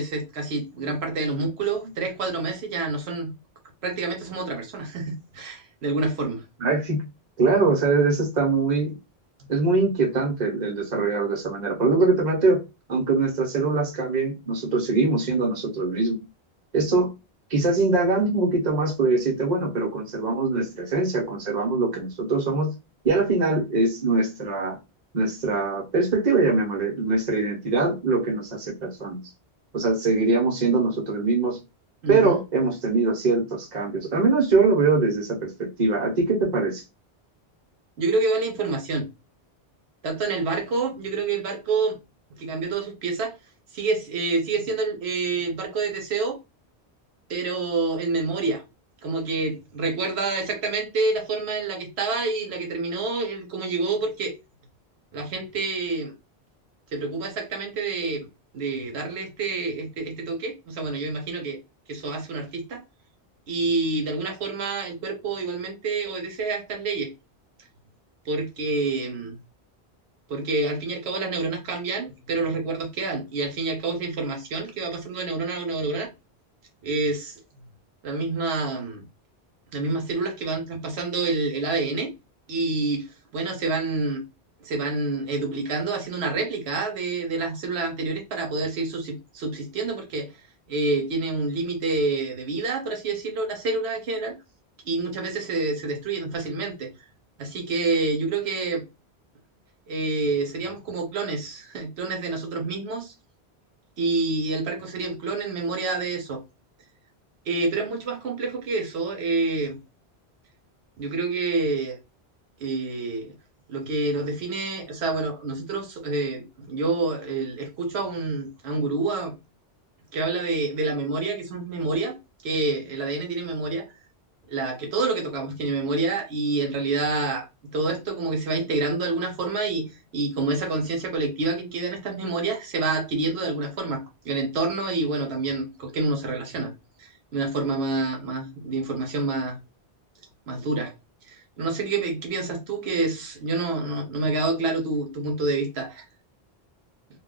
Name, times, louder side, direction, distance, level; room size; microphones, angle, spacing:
voice 1, 0.0-3.4 3.8-6.4 32.0-32.4 38.0-39.1 40.0-42.0 42.4-43.4 43.7-46.4 47.3-48.6 49.0-54.4 55.1-56.1 56.9-58.3 58.5-61.6 61.9-62.8 63.5-67.1 68.3-69.4 70.3-76.1 76.8-77.3 78.0-79.1 79.7-82.1 82.5-83.1 83.3-84.2 84.6-90.3 90.7-94.3 94.9-96.9 97.4-98.8 99.9-103.1 104.0-106.4 107.5-109.8 111.0-112.0 112.6-113.4 113.7-119.3 120.1-122.2 122.4-123.9 124.5-127.5 127.7-136.7 137.0-139.6 140.5-140.9 141.3-146.0, right 3 dB, 85° right, 1.0 m, -27 dB
voice 2, 6.6-7.0 7.4-8.9 9.5-12.6 12.9-16.2 16.7-17.1 17.5-22.7 23.0-24.8 25.1-29.2 29.7-31.6 32.1-36.8, right 3 dB, 45° right, 1.0 m, -22 dB
2.4 x 2.2 x 3.7 m
omnidirectional pair, 1.1 m